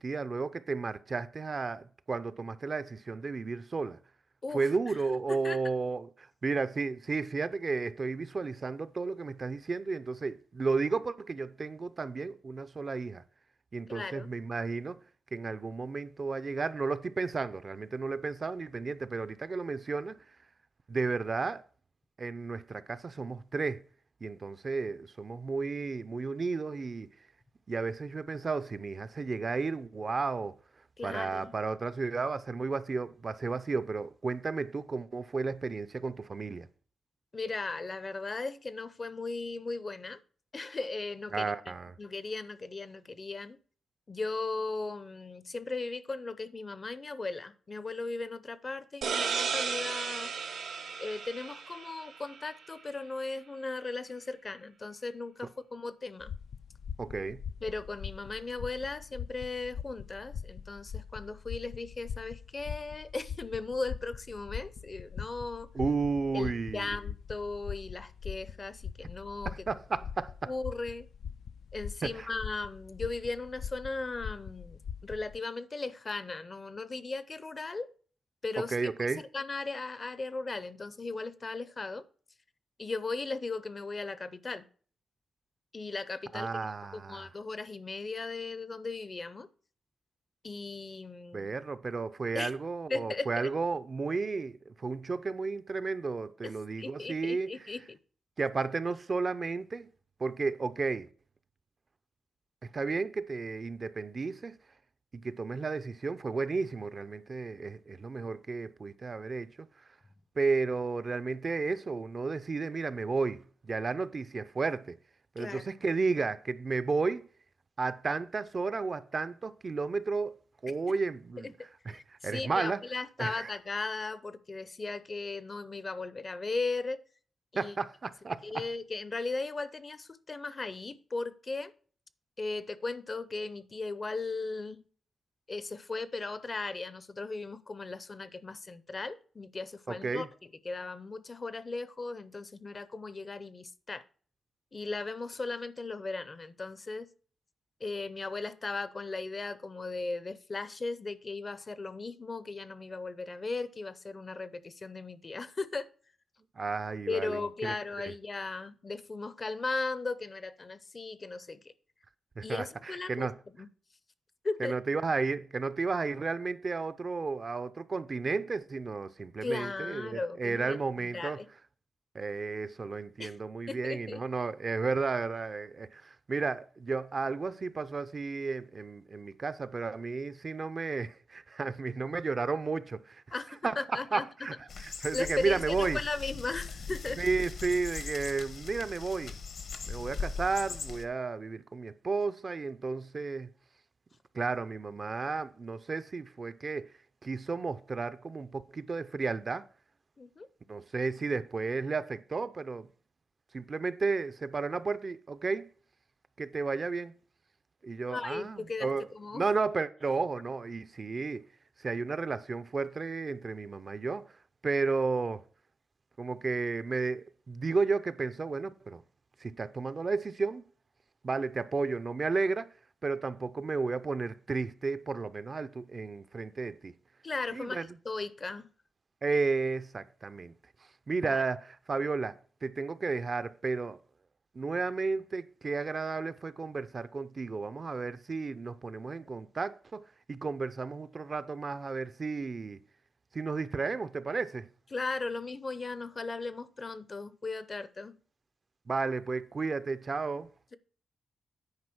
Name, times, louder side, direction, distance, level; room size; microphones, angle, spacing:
voice 1, 0.0-4.0 4.5-13.2 13.7-15.0 15.3-20.2 20.9-21.6 22.2-23.8 24.2-27.1 27.7-30.5 31.0-36.7 41.3-41.9 57.0-57.4 65.7-66.9 69.5-70.5 72.0-72.3 78.6-79.2 86.3-87.3 91.3-97.7 98.4-99.9 100.2-101.1 102.7-104.5 105.1-109.7 110.4-115.0 115.4-117.2 117.8-121.5 121.9-122.8 123.2-123.5 127.6-128.6 139.9-140.3 156.6-158.1 162.4-163.3 164.6-171.4 172.1-183.4 183.6-183.8 184.1-186.0 187.2-189.3 189.9-193.5 194.3-196.9 197.2-199.6 200.7-202.9 203.5-205.7 206.4-207.1 207.8-209.1 209.3-211.4 211.8-214.3 214.6-215.4 216.2-219.0 219.4-220.6 221.2-222.7 223.0-226.9 227.5-227.9 229.2-230.5 231.1-234.0 234.5-242.8 243.3-244.7 248.9-250.5, right 4 dB, 40° right, 0.5 m, -33 dB
voice 2, 4.4-4.9 5.3-5.6 13.9-14.3 31.0-31.5 37.3-40.2 40.5-41.5 42.0-43.6 44.1-50.3 51.0-56.3 57.6-65.7 66.3-69.5 70.5-71.1 71.7-77.9 78.4-82.0 82.8-84.6 85.7-86.7 86.9-89.5 90.4-91.5 92.3-92.5 92.9-93.5 96.4-96.5 96.8-98.0 115.4-115.7 121.9-127.0 127.5-127.8 128.4-131.7 132.4-134.8 135.5-140.3 140.6-144.0 144.7-147.1 147.8-155.9 157.1-161.7 162.4-163.7 164.4-164.7 169.4-171.5 173.2-173.4 173.7-174.2 183.3-184.5 185.1-187.2 200.2-200.5 208.1-208.9 209.1-209.4 227.2-228.7 231.2-231.4 244.9-248.2, left 3 dB, 30° left, 0.6 m, -37 dB
sound 1, 49.0-52.5, right 6 dB, 85° right, 1.8 m, -34 dB
sound 2, 56.2-75.4, left 7 dB, 80° left, 0.4 m, -42 dB
sound 3, 184.7-191.0, left 5 dB, 65° left, 1.1 m, -40 dB
9.6 x 4.9 x 6.0 m
wide cardioid pair, 135°, 0 cm